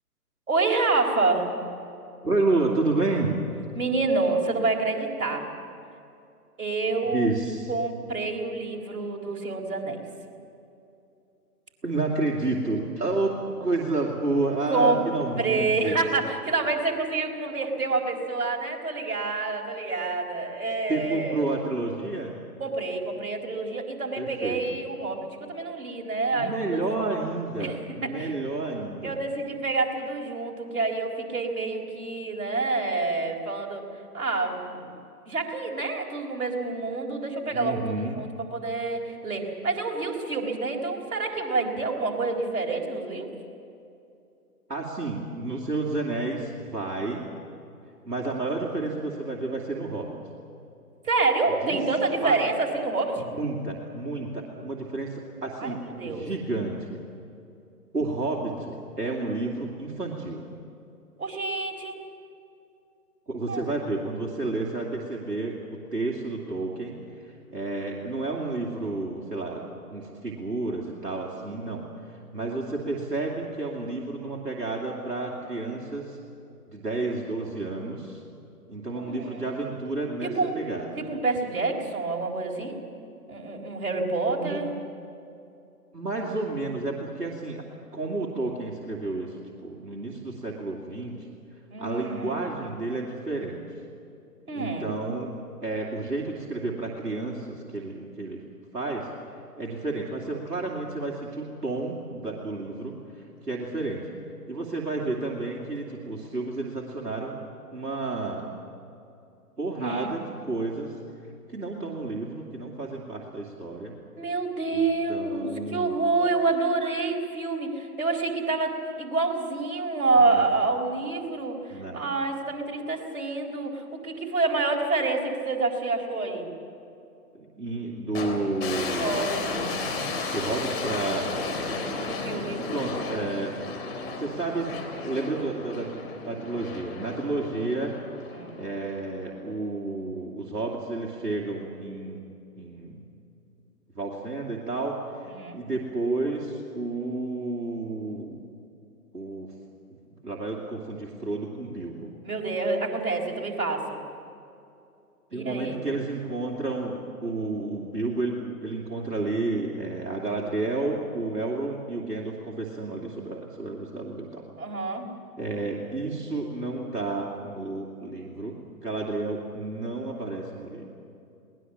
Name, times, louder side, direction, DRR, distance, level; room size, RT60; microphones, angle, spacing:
voice 1, 0.5-1.5 3.7-5.5 6.6-7.3 7.7-10.0 14.7-15.0 15.4-21.4 22.6-26.8 27.6-27.7 28.2-28.3 29.0-33.8 34.1-34.9 35.3-43.3 51.0-53.2 55.6-56.3 61.2-61.9 63.5-63.6 78.9-79.4 80.2-80.6 81.0-82.8 83.3-84.7 91.7-92.4 94.5-94.9 109.8-110.1 114.2-126.5 129.0-129.7 132.1-132.6 138.3-138.6 145.2-145.6 152.2-154.0 155.3-155.8 164.6-165.1, right 3 dB, 65° right, 0 dB, 4.2 m, -27 dB
voice 2, 2.2-3.4 7.1-7.7 11.8-16.0 20.9-22.4 24.2-24.6 26.3-29.2 37.5-38.2 44.7-47.2 48.1-50.2 51.6-51.8 52.2-52.4 53.2-57.0 57.9-60.5 63.3-76.2 76.7-78.2 78.7-81.0 84.4-84.6 85.9-87.6 87.9-91.3 91.8-93.7 94.5-95.3 95.6-98.4 98.7-99.1 99.6-104.1 104.5-107.4 107.7-108.5 109.6-111.0 111.5-113.9 114.7-115.9 120.2-120.5 121.7-122.1 127.3-129.2 130.3-131.3 132.2-133.5 134.1-138.0 138.6-143.0 143.9-148.4 149.1-149.5 150.1-152.1 155.3-164.5 165.4-170.8, right 2 dB, 85° right, -2 dB, 2.9 m, -31 dB
sound 1, 128.1-139.4, left 3 dB, 40° left, 3.4 m, -33 dB
22.5 x 19.0 x 7.4 m, 2.6 s
figure-of-eight pair, 135°, 47 cm